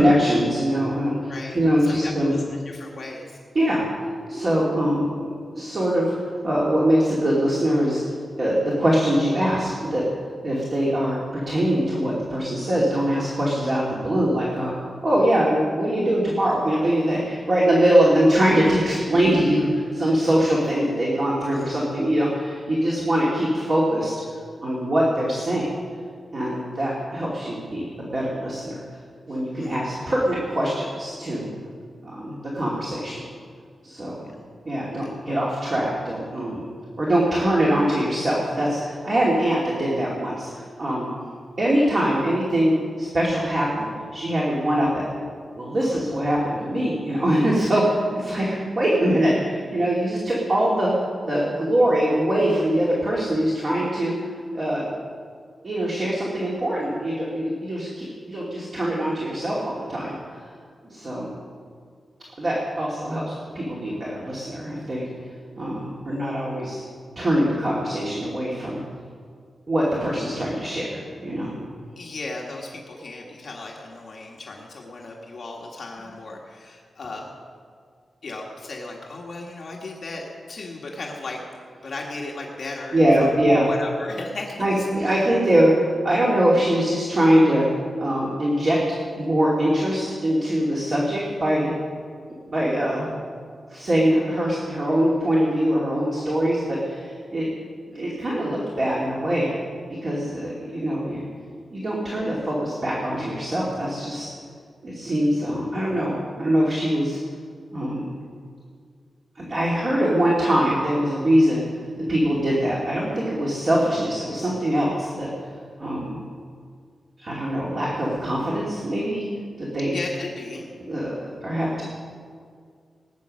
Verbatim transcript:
connections, you know, and, Right. you know, So you just, have to um listen in different ways. yeah. So, um, sort of, uh, what makes a good listener is, uh, the questions you ask, that if they are pertaining to what the person says, don't ask questions out of the blue like, uh, "Oh, yeah, what are you doing tomorrow?" You know, they that right in the middle of them trying to explain to you some social thing that they've gone through or something, you know? You just wanna keep focused on what they're saying, and that helps you be a better listener when you can ask pertinent questions to, um, the conversation. So, Yeah. yeah, don't get off track, don't, um or don't turn it onto yourself. That's I had an aunt that did that once. Um, anytime anything special happened, she had to one up it. "Well, this is what happened to me," you know? And so it's like, "Wait a minute," you know, you just took all the the glory away from the other person who's trying to, uh, you know, share something important. You don't you you just keep you don't just turn it onto yourself all the time. So that also helps people be a better listener if they, um, are not always turning the conversation away from what the person's trying to share, you know? Yeah, those people can be kinda, like, annoying, trying to one up you all the time or, uh, you know, say like, "Oh, well, you know, I did that too," but kind of like, "But I made it, like, better," you Yeah, know, or yeah. whatever, and that kind of I stuff. I think they're I don't know if she was just trying to, um, inject more interest into the subject by by, uh, saying her s her own point of view or her own stories, but it it kinda looked bad in a way because, uh, you know, you you don't turn the focus back onto yourself. That's just it seems, um I don't know. I don't know if she was, um I I heard at one time there was a reason that people did that. I don't think it was selfishness, it was something else that, um, I don't know, lack of confidence maybe that they, Yeah, it could be. uh, or have to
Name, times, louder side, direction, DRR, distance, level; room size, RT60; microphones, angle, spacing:
voice 1, 0.0-2.4 3.5-3.9 4.3-8.0 8.4-10.0 10.4-24.1 24.6-25.7 26.3-28.7 29.3-31.5 32.0-33.2 33.8-34.3 34.7-36.6 37.0-41.1 41.6-45.0 45.5-50.9 51.2-54.1 54.5-54.9 55.6-60.5 60.9-61.3 62.4-65.1 65.6-66.8 67.2-68.8 69.7-71.6 82.9-83.7 84.6-87.7 88.0-88.8 89.2-91.7 92.5-93.1 93.7-97.5 97.9-99.6 100.0-101.2 101.7-104.3 104.8-107.2 107.7-108.1 109.4-111.7 112.1-115.3 115.8-116.2 117.2-119.2 119.6-120.0 120.9-121.8, equal, 35° right, -5 dB, 2.4 m, -23 dB
voice 2, 1.1-1.6 1.9-3.4 21.5-21.9 29.3-29.9 35.0-35.1 45.8-46.2 62.5-62.6 71.4-71.5 72.0-77.3 78.2-81.4 81.8-85.2 119.9-120.7, left 2 dB, 45° left, -1 dB, 1.6 m, -36 dB
19.0 x 9.3 x 6.4 m, 2.1 s
wide cardioid pair, 180°, 0 cm